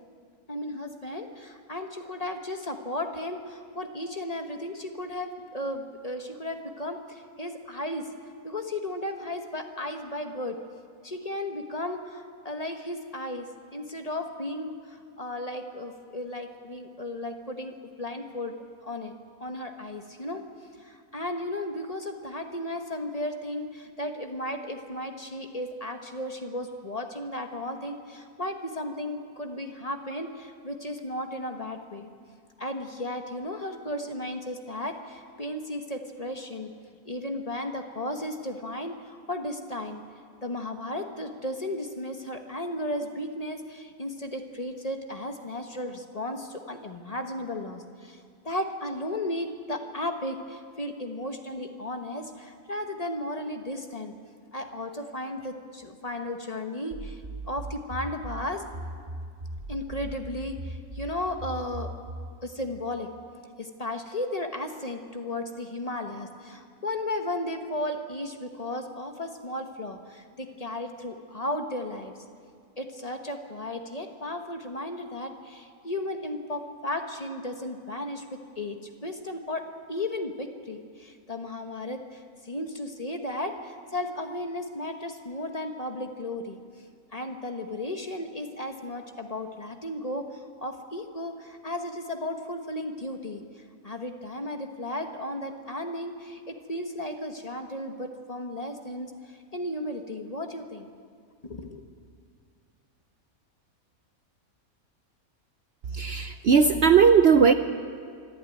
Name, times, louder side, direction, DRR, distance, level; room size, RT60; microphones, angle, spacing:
voice 1, 0.5-8.1 8.4-10.6 11.0-13.5 13.7-18.5 18.8-19.1 19.4-20.4 20.8-32.1 32.6-36.7 37.0-40.0 40.4-48.2 48.4-54.1 54.5-58.6 59.7-61.9 62.4-63.1 63.6-72.1 72.8-86.6 87.1-93.4 93.8-100.9 101.4-101.8, left 1 dB, 30° left, 5 dB, 1.2 m, -35 dB
sound 1, 56.9-62.4, right 2 dB, 35° right, 1.5 m, -38 dB
voice 2, 105.9-107.5, right 6 dB, 55° right, 9 dB, 0.8 m, -18 dB
25.0 x 12.5 x 9.2 m, 2.2 s
omnidirectional pair, 1.5 m